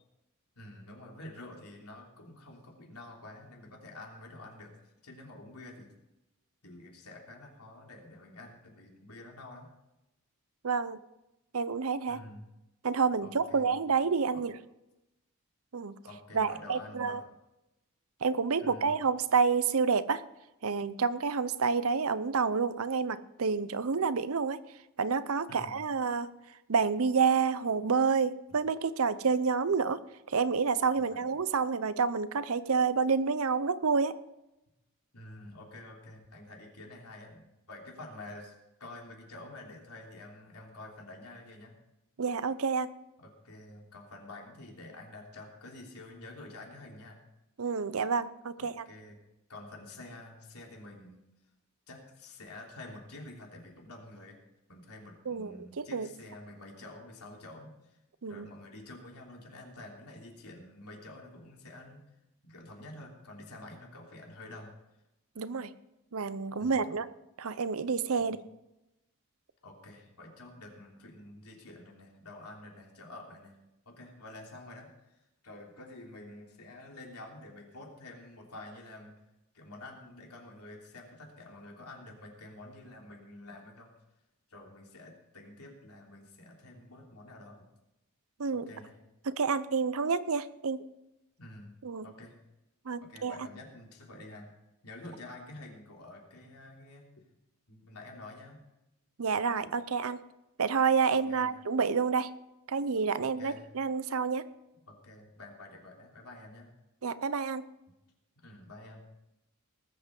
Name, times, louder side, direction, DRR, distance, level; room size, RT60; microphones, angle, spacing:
voice 1, 0.5-4.8 5.0-5.9 6.6-9.7 12.1-12.5 13.2-13.8 14.3-14.4 16.0-17.3 18.6-18.9 25.5-25.8 31.0-31.3 35.1-41.7 43.2-47.2 48.6-49.2 49.5-51.2 51.9-54.4 54.7-58.0 58.2-62.0 62.4-64.7 66.6-67.0 68.2-68.3 69.6-73.6 73.8-79.1 79.5-83.9 84.5-87.7 88.5-89.0 91.4-91.8 92.0-92.3 93.0-94.5 94.8-97.1 97.7-98.6 101.1-101.5 103.2-103.7 104.9-106.7 108.4-109.0, left 2 dB, 90° left, 0 dB, 3.3 m, -48 dB
voice 2, 10.6-11.0 11.5-12.2 12.8-14.5 15.7-15.9 16.3-17.2 18.2-20.2 20.6-24.6 25.0-26.3 26.7-30.0 30.3-34.1 42.2-42.9 47.6-48.9 55.3-56.1 58.2-58.5 65.4-65.7 66.1-67.1 67.4-68.4 88.4-88.7 89.3-90.8 91.8-92.1 92.9-93.3 99.2-100.2 100.6-102.3 102.7-104.4 107.0-107.6, right 5 dB, 75° right, 15 dB, 0.7 m, -29 dB
19.5 x 7.9 x 5.4 m, 0.93 s
head